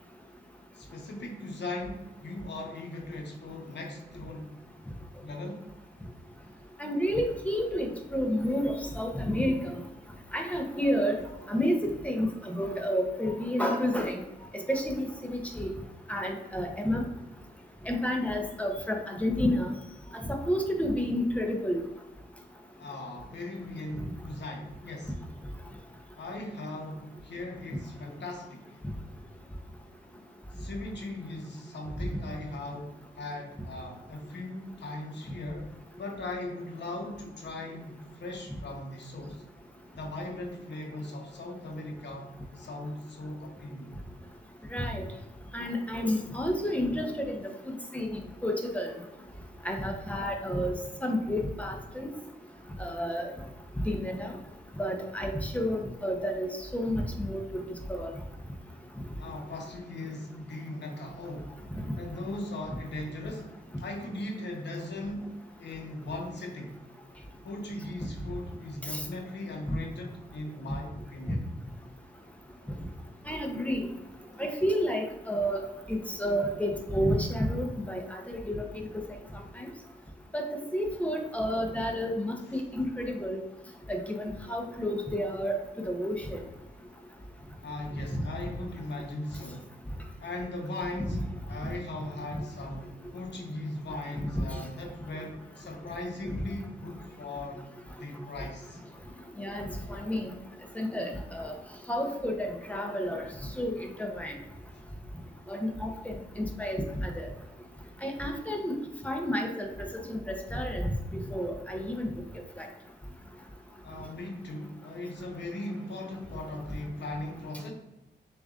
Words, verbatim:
Specific cuisine you are eager to explore next through level? I'm really keen to explore more of South America. I have heard amazing things about uh, Peruvian cuisine, especially ceviche and uh, emma- empanadas uh, from Argentina are supposed to be incredible. Ah, Peruvian cuisine. Yes, I have heard it's fantastic. Ceviche is something I have had uh, a few times here, but I would love to try it fresh from the source. The vibrant flavors of South America sound so appealing. Right. And I'm also interested in the food scene in Portugal. I have had uh, some great pastas, uh, dinner, but I'm sure uh, there is so much more to discover. Ah, pastillas de nata. Oh, and those are dangerous. I could eat a dozen in one sitting. Portuguese food is definitely underrated, in my opinion. I agree. I feel like uh, it's uh, gets overshadowed by other European cuisine sometimes, but the seafood uh, there uh, must be incredible, uh, given how close they are to the ocean. Ah, yes, I would imagine so. And the wines, I have had some Portuguese wines uh, that were surprisingly good for the price. Yeah, it's funny, isn't it? Uh, how food and travel are so intertwined. One often inspires the other. I often find myself researching restaurants before I even book a flight. Uh, me too. Uh, it's a very important part of the planning process.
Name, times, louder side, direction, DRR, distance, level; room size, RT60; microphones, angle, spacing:
voice 1, 0.7-4.6 5.2-5.6 22.8-25.2 26.2-28.8 30.5-35.7 36.0-39.4 39.9-44.0 59.2-61.6 62.0-65.3 65.6-66.8 67.4-71.4 87.6-89.7 90.2-91.2 91.5-97.6 98.0-98.8 104.7-104.8 113.8-117.7, left 2 dB, 70° left, 1 dB, 1.0 m, -39 dB
voice 2, 6.8-9.7 10.3-11.2 11.5-14.2 14.7-15.7 16.1-17.0 17.9-19.7 20.3-21.8 44.7-45.0 45.5-48.9 49.6-50.7 51.0-52.1 52.8-53.3 53.8-54.3 54.8-56.5 56.7-57.4 57.9-58.1 69.7-69.8 73.3-73.8 74.4-75.6 75.9-79.0 79.6-79.7 80.3-80.4 80.7-83.4 83.9-85.6 85.8-86.4 94.3-94.4 99.4-100.3 100.7-101.5 101.9-103.2 103.6-104.3 105.5-107.3 108.0-108.7 109.0-109.7 110.1-110.9 111.3-112.1 112.6-112.7, equal, 5° left, 2 dB, 0.8 m, -30 dB
6.8 x 2.6 x 2.5 m, 1.0 s
cardioid pair, 70°, 19 cm